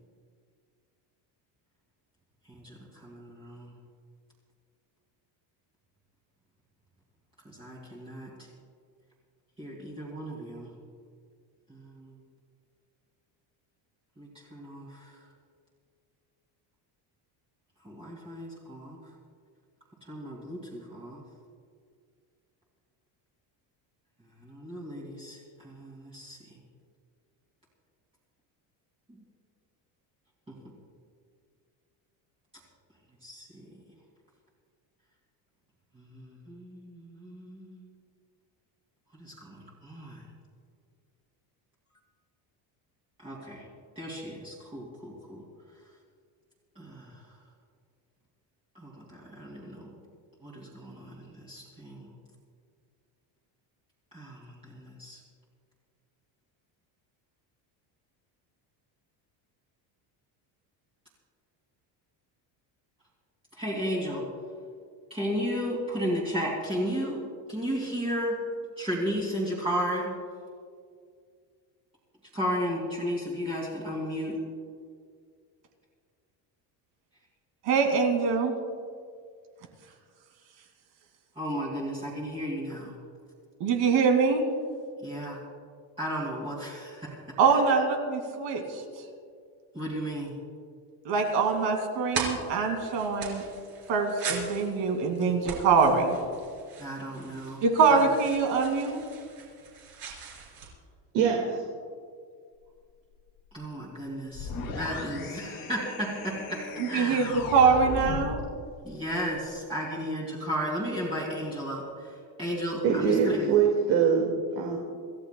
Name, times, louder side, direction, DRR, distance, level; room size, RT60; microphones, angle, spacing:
voice 1, 2.5-3.7 7.4-8.3 9.6-10.7 11.7-11.9 14.2-15.1 17.8-19.0 20.1-21.2 24.4-25.4 25.6-26.4 33.2-33.5 36.0-37.8 39.2-39.6 39.8-40.2 43.2-43.6 44.0-45.4 46.8-47.1 48.7-49.9 50.4-51.1 51.5-52.0 54.1-55.2 63.6-64.2 65.1-67.2 67.5-68.4 68.8-70.1 72.3-74.4 81.4-82.9 85.0-85.4 86.0-87.1 89.7-90.3 96.8-97.6 97.9-98.0 103.5-107.3 108.8-111.8 112.4-113.5, equal, 10° right, -7 dB, 2.5 m, -34 dB
voice 2, 77.6-78.5 83.6-84.4 87.4-88.8 91.1-93.4 93.9-96.2 97.6-99.0 106.8-108.4, right 5 dB, 65° right, 4 dB, 2.4 m, -24 dB
sound 1, 91.2-100.7, right 5 dB, 50° right, 3.8 m, -40 dB
voice 3, 101.1-101.6 112.8-114.8, right 6 dB, 80° right, 0 dB, 2.1 m, -23 dB
sound 2, 104.3-108.5, left 4 dB, 50° left, 2.5 m, -36 dB
27.5 x 14.5 x 2.2 m, 2.1 s
cardioid pair, 170°, 47 cm